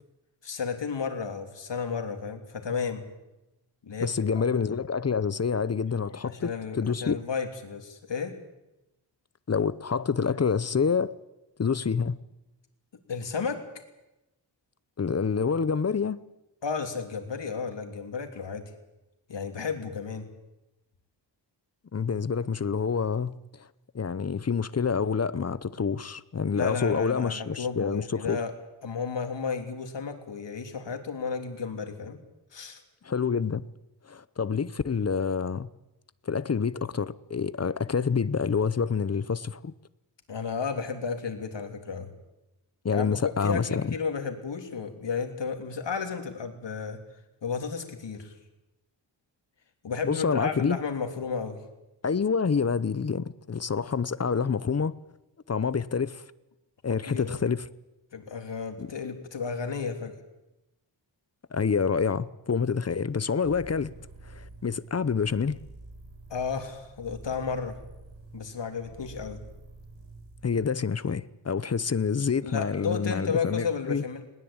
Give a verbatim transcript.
في السنتين مرة أو في السنة مرة، فاهم؟ فتمام. اللي هي بس بتبقى الجمبري بالنسبه لك اكله اساسيه عادي جدا لو عشان اتحطت ال... تدوس عشان فيها. الفايبس بس، إيه؟ لو اتحطت الاكله الاساسيه تدوس فيها. السمك. ال- اللي هو الجمبري يعني. اه بس الجمبري، اه لا الجمبري اكله عادي، يعني بحبه كمان. بالنسبه لك مش اللي هو يعني في مشكله او لا ما تطلوش يعني، لا لا اقصد لا او لا لا لا مش مش هطلبه مش يعني، ترفض. لا اما هم هم يجيبوا سمك ويعيشوا حياتهم وانا اجيب جمبري، فاهم؟ حلو جدا. طب ليك في ال في الاكل البيت اكتر إيه، اكلات البيت بقى اللي هو سيبك من الفاست فود. انا اه بحب اكل البيت على فكره أوي. يعني يعني ب- المسقعه في اكل مثلا. كتير ما بحبوش، يعني انت مسقعه لازم تبقى ب- ببطاطس كتير. وبحب بص انا المسقعه معاك في دي. باللحمه المفرومه قوي. ايوه هي بقى دي الجامد الصراحه، مسقعه باللحمه مفرومه طعمها بيختلف. آه، ريحتها خطير. تختلف. بتبقى غ... بتقلب، بتبقى غنيه فجاه. هي رائعه فوق ما تتخيل، بس عمرك بقى اكلت مسقعه بالبشاميل؟ اه دقتها مره بس ما عجبتنيش قوي. هي دسمه شويه او تحس ان الزيت مع لا ال- دقت مع انت بقى البشاميل. كوسه بالبشاميل؟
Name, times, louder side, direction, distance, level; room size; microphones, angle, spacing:
voice 1, 0.4-3.1 3.8-4.4 6.2-8.4 13.1-13.6 16.6-18.7 19.3-20.3 26.5-28.5 28.8-32.2 32.5-32.8 40.3-42.1 42.9-47.0 47.4-48.3 49.8-51.6 56.9-57.4 58.1-60.1 66.3-67.8 68.3-69.4 72.4-74.2, left 5 dB, 70° left, 3.3 m, -33 dB
voice 2, 4.0-7.2 9.5-11.1 11.6-12.2 15.0-16.2 21.9-23.4 23.9-28.4 33.0-33.7 34.1-35.7 36.3-39.7 42.8-43.9 50.0-50.8 52.0-54.9 55.5-56.2 56.8-57.7 58.8-58.9 61.5-63.9 64.3-65.6 70.4-74.0, left 5 dB, 35° left, 0.8 m, -27 dB
sound 1, 63.4-70.7, right 2 dB, 80° right, 5.2 m, -48 dB
20.5 x 19.5 x 8.9 m
wide cardioid pair, 125°, 44 cm